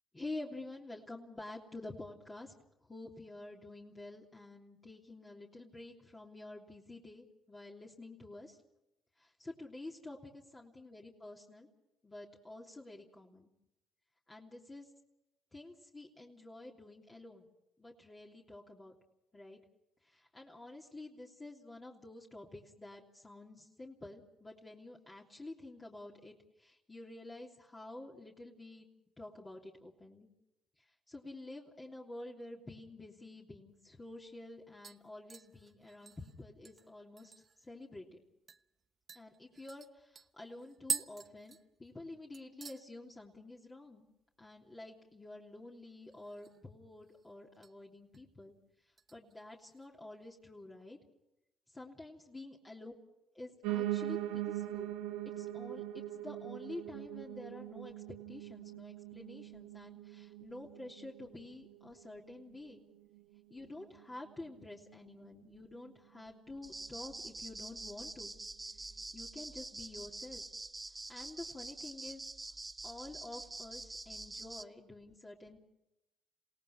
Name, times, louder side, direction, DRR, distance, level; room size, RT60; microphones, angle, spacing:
voice 1, 0.1-2.5 2.8-8.6 9.2-11.7 12.0-13.5 14.3-14.9 15.5-17.5 17.8-19.0 19.3-19.6 20.0-28.9 29.2-30.3 30.8-37.3 37.6-38.2 39.1-44.1 44.4-48.5 49.1-51.0 51.7-52.9 53.3-54.9 55.4-57.9 58.3-62.8 63.5-68.3 69.1-70.4 71.1-72.2 72.8-75.6, left 2 dB, 25° left, -2 dB, 3.2 m, -49 dB
sound 1, 33.8-33.9 34.2-34.5 34.8-37.7 38.0-38.1 38.5-38.6 39.1-42.1 42.3-42.8 43.2-43.6 43.9-44.0 46.1-46.7 47.0-47.7 48.1-48.4 49.0-49.9 50.2-50.3, right 5 dB, 45° right, 1.0 m, -45 dB
Piano, 53.6-62.7 63.1-64.3 64.6-64.7 64.9-65.0 65.2-65.3 65.9-66.0, right 14 dB, 90° right, 1.6 m, -41 dB
sound 2, 66.6-74.6, right 2 dB, 20° right, 0.9 m, -46 dB
28.0 x 17.5 x 5.8 m, 0.90 s
supercardioid pair, 65°, 0 cm